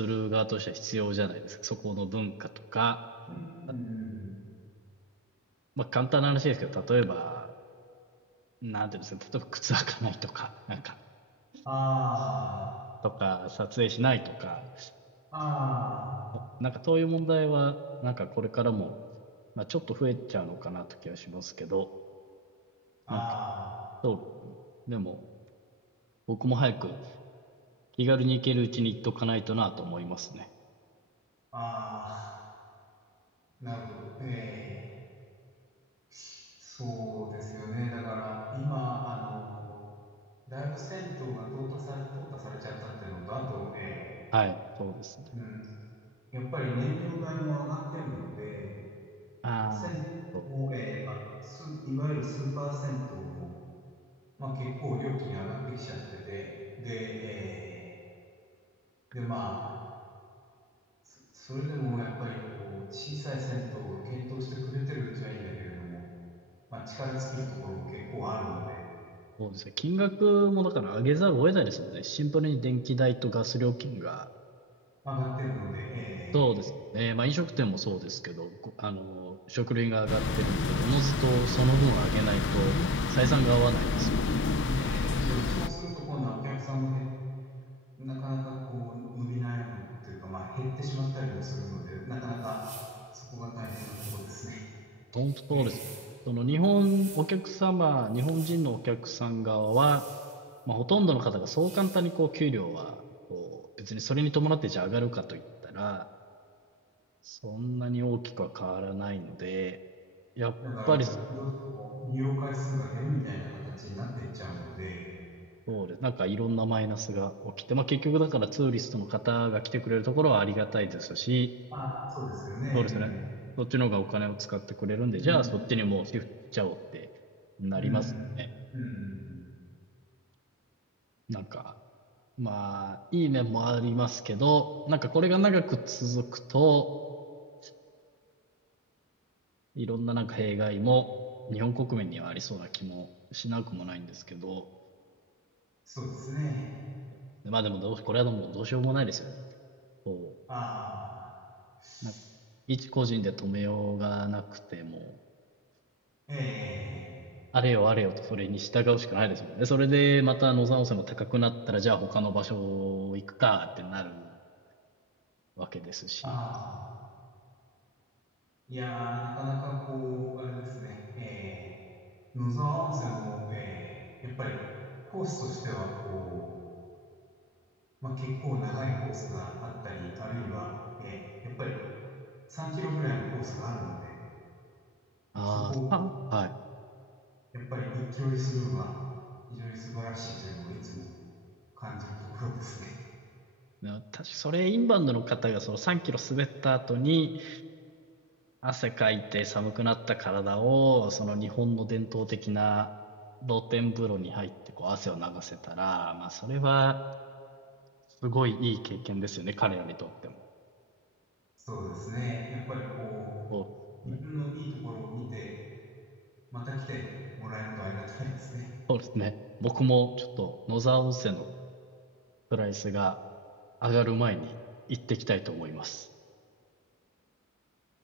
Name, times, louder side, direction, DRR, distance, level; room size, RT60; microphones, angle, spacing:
voice 1, 0.0-3.0 5.8-7.5 8.6-10.9 11.5-11.6 13.0-14.9 16.6-17.8 18.0-19.0 19.6-21.9 23.1-23.2 24.0-24.5 24.9-25.2 26.3-27.0 28.0-30.5 44.3-45.3 49.4-49.9 50.3-50.5 69.4-74.3 76.3-82.8 83.1-84.1 95.1-95.8 96.3-100.0 100.7-103.0 103.3-106.0 107.3-109.8 110.4-110.5 110.9-111.1 115.7-121.5 122.7-123.1 123.6-126.2 126.5-127.1 127.6-128.0 131.3-131.7 132.4-136.9 139.8-141.1 141.5-144.6 147.4-149.4 150.1-150.3 152.0-152.1 152.7-154.4 154.7-155.2 157.5-164.3 165.6-166.2 185.3-186.5 193.8-197.6 198.6-202.9 203.4-204.5 204.8-207.0 208.2-210.3 213.5-213.6 218.9-219.3 219.6-221.5 222.5-223.2 223.8-224.5 224.9-226.1, right 3 dB, 60° right, 14 dB, 0.9 m, -28 dB
voice 2, 3.3-4.3 11.7-12.7 15.3-16.1 23.1-23.7 31.5-32.3 33.6-34.8 36.1-39.7 40.5-44.2 45.3-45.7 46.3-48.8 49.6-50.0 50.4-53.5 54.4-56.5 56.8-57.9 59.1-59.6 61.1-66.1 66.7-68.9 75.0-76.4 84.6-87.1 88.0-92.6 93.1-94.6 95.5-95.8 110.6-115.1 121.7-123.2 125.1-125.5 127.7-128.2 128.7-129.4 145.9-146.7 150.5-151.3 151.8-152.3 156.3-157.2 166.2-166.9 168.7-171.7 172.3-174.6 175.1-176.5 178.0-180.7 181.0-181.8 182.5-184.2 185.5-185.9 187.5-188.9 189.5-191.1 191.8-192.9 211.6-213.4 214.0-215.5 216.5-217.1 217.4-218.7, equal, 15° right, -2 dB, 7.1 m, -35 dB
sound 1, 80.1-85.7, left 3 dB, 60° left, 0.7 m, -29 dB
sound 2, 92.4-93.0 93.6-94.3 95.2-96.1 96.6-97.3 98.0-98.6 99.6-100.6 101.5-102.1, right 6 dB, 35° right, 4.8 m, -48 dB
29.0 x 23.0 x 8.7 m, 2.4 s
head